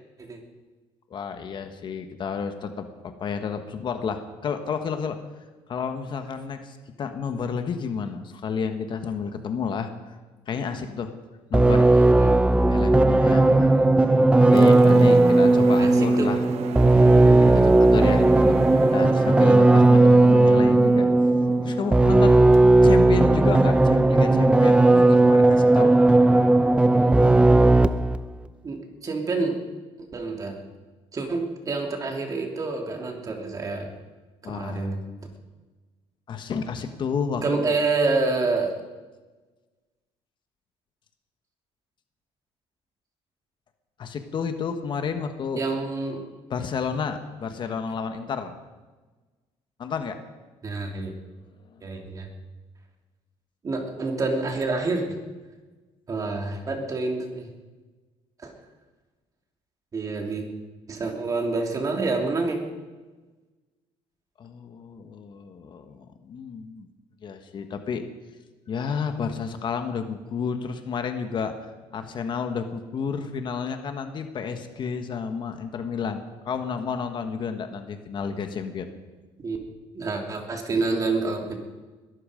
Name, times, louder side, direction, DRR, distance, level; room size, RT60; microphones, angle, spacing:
voice 1, 1.1-5.2 5.7-9.9 10.5-11.1 11.5-12.0 12.7-14.1 14.4-16.4 16.9-17.0 17.4-18.6 18.8-21.1 21.6-22.4 22.8-25.9 34.4-34.9 36.3-37.8 44.0-45.6 46.5-48.5 49.8-50.2 64.4-66.9 67.2-68.0 68.7-76.2 76.4-78.9, left 6 dB, 45° left, 7 dB, 1.4 m, -31 dB
sound 1, 11.5-28.2, right 2 dB, 10° right, 0.6 m, -16 dB
voice 2, 11.9-12.3 15.7-16.4 28.6-29.6 30.0-30.6 31.1-33.9 34.4-35.3 37.4-38.7 45.5-46.2 50.6-51.1 51.8-52.3 53.6-55.2 56.1-57.5 58.4-58.5 59.9-60.5 60.9-62.6 79.4-79.6 79.9-81.5, right 3 dB, 30° right, 2 dB, 3.1 m, -28 dB
sound 2, 14.5-23.9, right 6 dB, 70° right, 1.3 m, -35 dB
21.5 x 13.0 x 5.2 m, 1.3 s
cardioid pair, 130°, 11 cm